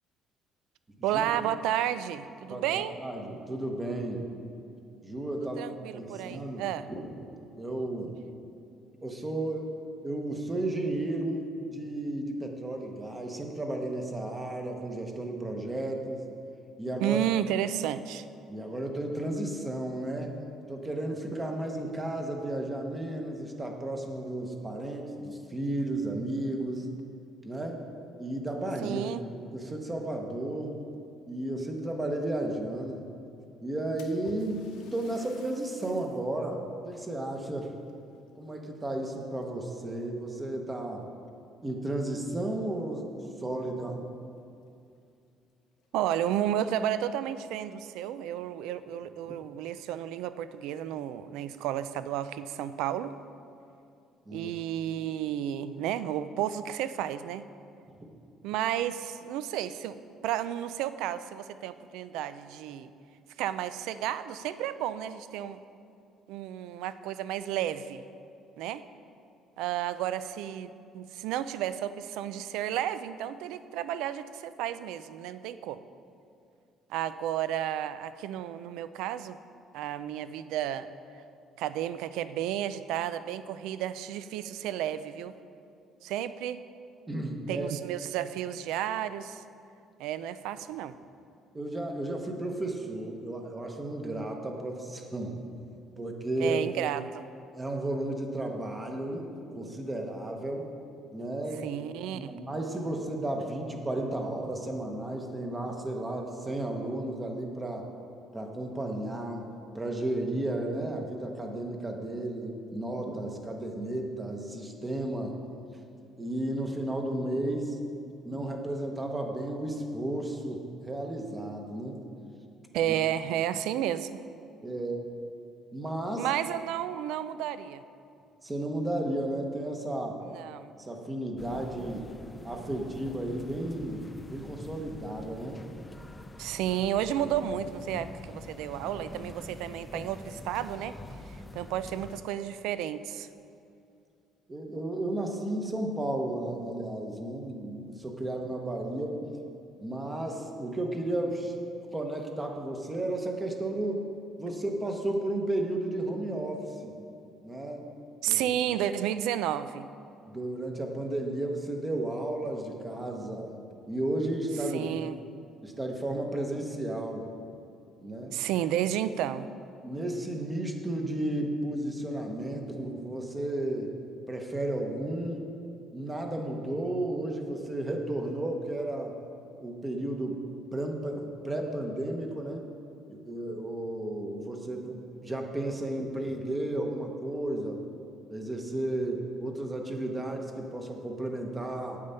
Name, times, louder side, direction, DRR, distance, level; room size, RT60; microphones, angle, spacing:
voice 1, 1.0-2.9 5.6-6.9 17.0-18.3 28.8-29.2 45.9-53.1 54.3-57.5 58.4-60.0 60.2-62.9 63.4-65.6 66.3-68.0 68.6-68.8 69.6-70.7 70.9-75.8 76.9-79.4 79.7-80.9 81.6-85.3 86.0-86.6 87.5-89.4 90.0-90.9 96.4-97.3 101.6-102.3 122.7-124.2 126.2-127.8 130.2-130.7 136.4-140.9 141.3-143.3 158.2-159.9 164.7-165.2 168.3-169.5, right 11 dB, 85° right, 13 dB, 0.4 m, -32 dB
voice 2, 2.5-4.2 5.0-7.2 7.6-8.2 9.0-9.7 10.0-16.2 16.8-17.2 18.5-20.4 20.7-26.9 27.4-27.8 28.2-29.0 29.3-30.8 31.3-33.1 33.6-37.7 38.3-41.0 41.6-43.0 43.4-44.0 49.3-49.4 54.3-54.5 58.0-58.1 87.1-87.7 91.5-95.4 96.0-96.6 97.6-100.7 101.1-101.7 102.1-107.9 108.3-109.5 109.7-115.3 116.2-117.8 118.2-122.0 124.6-125.1 125.7-126.3 128.4-130.2 130.8-132.0 132.4-134.0 134.3-135.6 144.5-149.3 149.8-151.5 151.9-154.1 154.4-157.0 157.4-157.9 158.2-158.4 160.3-163.6 163.9-164.9 165.6-167.3 168.0-168.4 169.8-173.9 174.3-175.4 175.9-179.2 179.6-180.4 180.7-182.6 183.1-187.8 188.3-192.0, right 1 dB, 15° right, 3 dB, 0.9 m, -33 dB
Splash splatter, 34.0-36.3 36.8-36.9 37.8-38.8 39.2-39.7 40.5-40.6 41.0-41.1 43.3-43.4 43.7-43.8 44.4-44.5 44.9-45.0 45.7-46.3, left 3 dB, 80° left, 1.2 m, -55 dB
sound 1, 131.4-142.2, left 1 dB, 10° left, 0.4 m, -45 dB
8.6 x 8.2 x 5.6 m, 2.5 s
cardioid pair, 170°, 0 cm